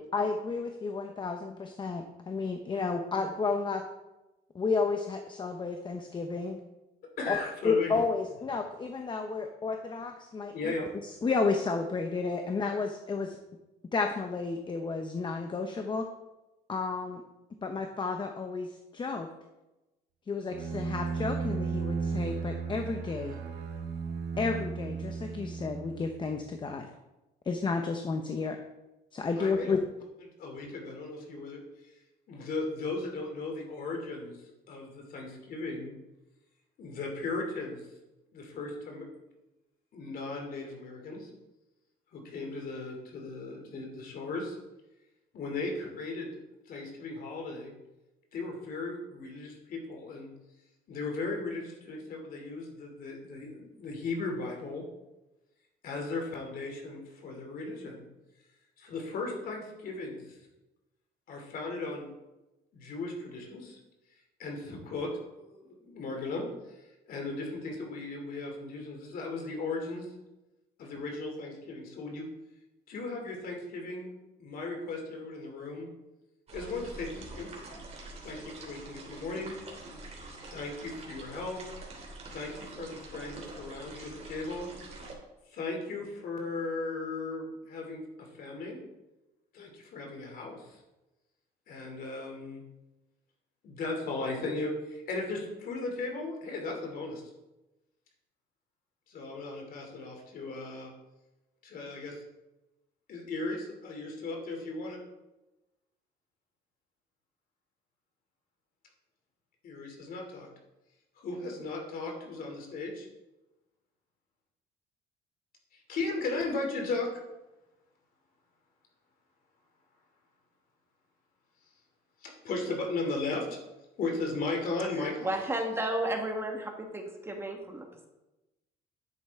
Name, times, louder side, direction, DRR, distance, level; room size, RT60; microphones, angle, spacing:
voice 1, 0.1-3.9 4.5-6.6 7.3-7.4 7.6-10.8 11.2-13.4 13.9-16.1 16.7-17.2 17.6-19.3 20.3-23.4 24.4-26.9 27.4-28.6 29.1-29.8, left 4 dB, 30° left, 5 dB, 0.8 m, -31 dB
voice 2, 7.2-7.9 10.5-10.9 29.4-29.7 30.4-31.9 32.3-34.4 34.7-35.9 36.8-37.8 38.3-39.1 39.9-41.3 42.1-44.6 45.3-46.3 46.7-47.7 48.3-50.3 50.9-54.8 55.8-58.0 58.8-60.4 61.3-62.1 62.7-63.8 64.4-65.1 65.4-70.1 70.8-72.3 72.9-74.1 74.4-75.9 76.5-77.5 78.2-79.6 80.5-81.6 82.3-84.7 85.5-88.8 89.5-90.8 91.7-92.6 93.6-97.2 99.1-100.9 101.6-102.2 103.1-105.0 109.6-110.5 111.2-113.1 115.7-117.2 122.2-123.5 124.0-125.3, left 3 dB, 60° left, 1 dB, 2.9 m, -36 dB
Bowed string instrument, 20.5-26.3, right 5 dB, 80° right, 1.5 m, -35 dB
sound 1, 76.5-85.1, right 2 dB, 40° right, 3.0 m, -45 dB
voice 3, 125.0-128.1, right 1 dB, 15° right, 2 dB, 1.5 m, -33 dB
9.9 x 8.7 x 3.6 m, 1.0 s
cardioid pair, 110°, 17 cm